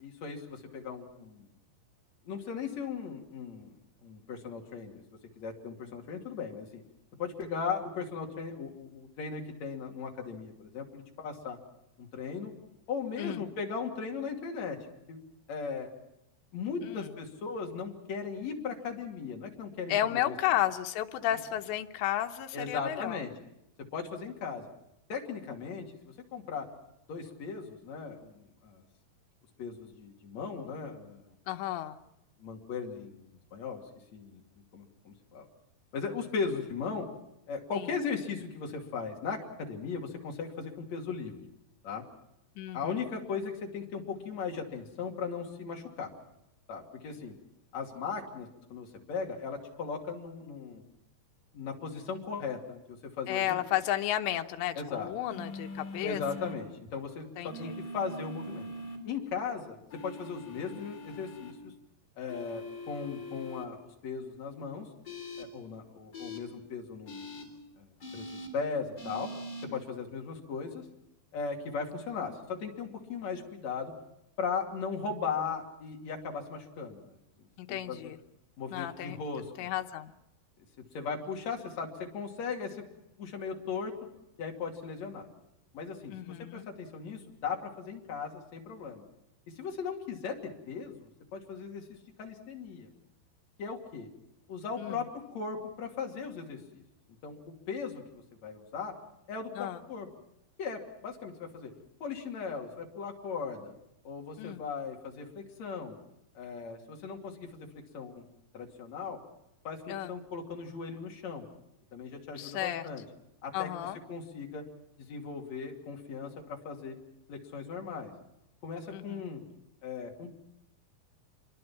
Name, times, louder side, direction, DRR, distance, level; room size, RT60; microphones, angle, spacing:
voice 1, 0.0-1.5 2.3-3.8 4.0-5.0 5.4-6.8 7.2-11.6 12.0-12.5 12.9-14.8 15.1-15.2 15.5-15.9 16.5-20.3 22.5-23.3 23.9-24.7 25.1-26.7 27.1-28.8 29.6-31.3 32.4-33.8 34.1-34.4 34.7-35.5 35.9-37.1 37.5-41.3 41.8-42.0 42.7-46.1 46.7-47.4 47.7-50.8 51.5-53.6 54.8-55.1 56.0-58.7 59.0-59.8 60.0-61.7 62.2-63.8 64.0-64.9 65.4-67.4 67.8-69.3 69.7-70.8 71.3-73.9 74.4-78.1 78.6-79.7 80.9-82.8 83.2-83.9 84.4-85.3 85.7-89.0 89.6-92.9 93.6-94.1 94.5-95.0 95.3-96.8 97.2-98.9 99.3-100.1 100.6-101.7 102.0-103.7 104.0-106.0 106.4-107.7 107.9-108.3 108.5-109.2 109.6-111.5 111.9-113.0 113.4-113.7 114.1-114.6 115.0-117.0 117.3-118.1 118.6-119.4 119.8-120.3, left 5 dB, 45° left, 1 dB, 3.5 m, -38 dB
voice 2, 19.9-23.2 31.5-32.0 37.7-37.9 42.6-43.0 53.3-56.2 57.4-57.7 77.6-78.2 78.7-79.2 79.6-80.1 86.1-86.7 94.8-95.0 99.6-99.8 104.4-104.7 109.9-110.1 112.4-112.9 113.5-114.0 118.9-119.3, left 12 dB, 90° left, 6 dB, 3.3 m, -33 dB
sound 1, 55.3-56.5 57.5-59.0 59.9-61.5 62.3-63.6 65.0-65.4 66.1-66.4 67.1-67.4 68.0-68.5 69.0-69.7, left 1 dB, 25° left, 3.7 m, -42 dB
26.5 x 22.5 x 5.9 m, 0.84 s
omnidirectional pair, 4.9 m